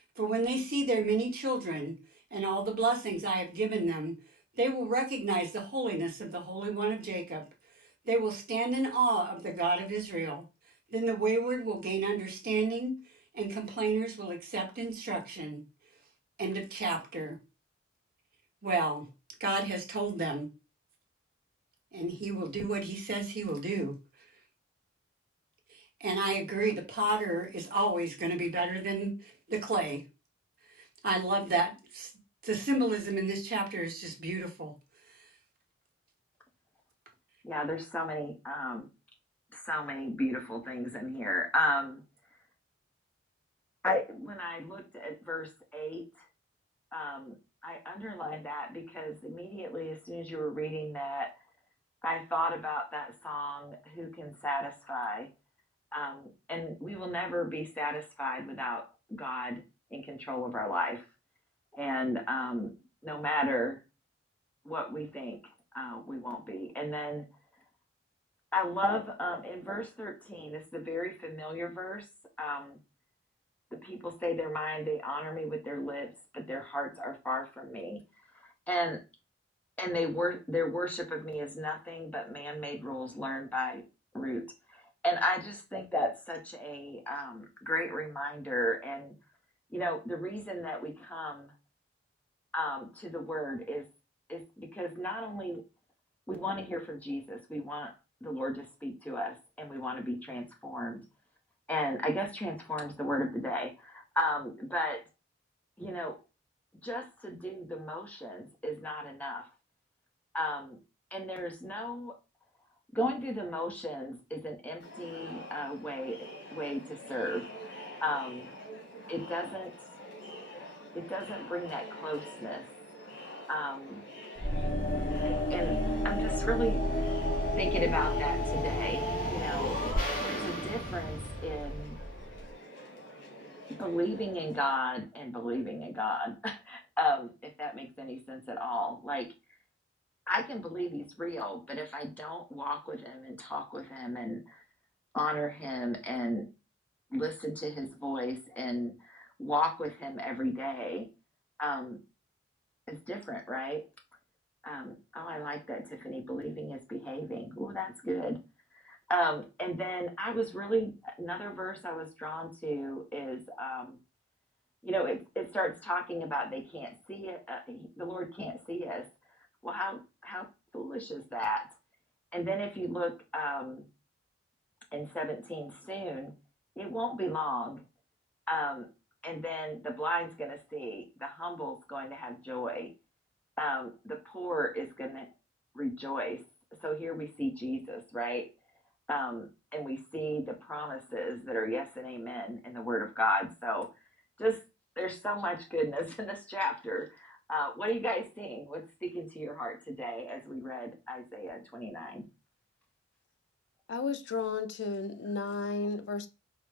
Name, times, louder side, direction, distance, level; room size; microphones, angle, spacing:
voice 1, 0.2-2.0 2.3-4.2 4.6-7.5 8.1-10.4 10.9-13.0 13.3-15.6 16.4-17.4 18.6-19.1 19.4-20.5 21.9-24.0 26.0-30.0 31.0-32.1 32.4-34.7, right 2 dB, 50° right, 0.9 m, -31 dB
voice 2, 37.4-38.9 39.5-42.0 43.8-46.0 46.9-47.4 47.6-51.3 52.0-55.3 55.9-59.6 59.9-61.1 61.7-62.7 63.0-63.8 64.6-65.4 65.7-67.2 68.5-72.1 72.4-72.8 73.7-78.0 78.7-79.0 79.8-83.8 84.1-89.2 89.7-91.5 92.5-93.9 94.3-95.6 96.3-97.9 98.2-101.0 101.7-105.0 105.8-106.2 106.8-109.5 110.3-110.8 111.1-112.2 112.9-117.5 118.0-118.5 119.1-119.7 120.9-122.7 123.5-124.0 125.2-125.8 126.0-126.8 127.6-129.8 130.2-132.0 133.8-139.3 140.3-144.6 145.1-146.5 147.1-151.1 151.6-152.0 152.9-153.8 154.6-158.4 158.7-164.0 164.8-169.1 169.6-170.5 170.7-171.7 172.3-173.9 174.9-176.3 176.8-177.8 178.5-178.9 179.2-182.9 183.6-185.3 185.7-186.4 186.8-188.5 189.1-193.9 194.4-194.6 195.0-202.3, equal, 10° left, 0.6 m, -35 dB
Crowd, 114.8-134.7, equal, 85° left, 1.4 m, -47 dB
sound 1, 124.4-132.5, left 1 dB, 50° left, 1.2 m, -31 dB
voice 3, 203.9-206.3, left 4 dB, 70° left, 0.4 m, -33 dB
4.6 x 2.0 x 3.2 m
head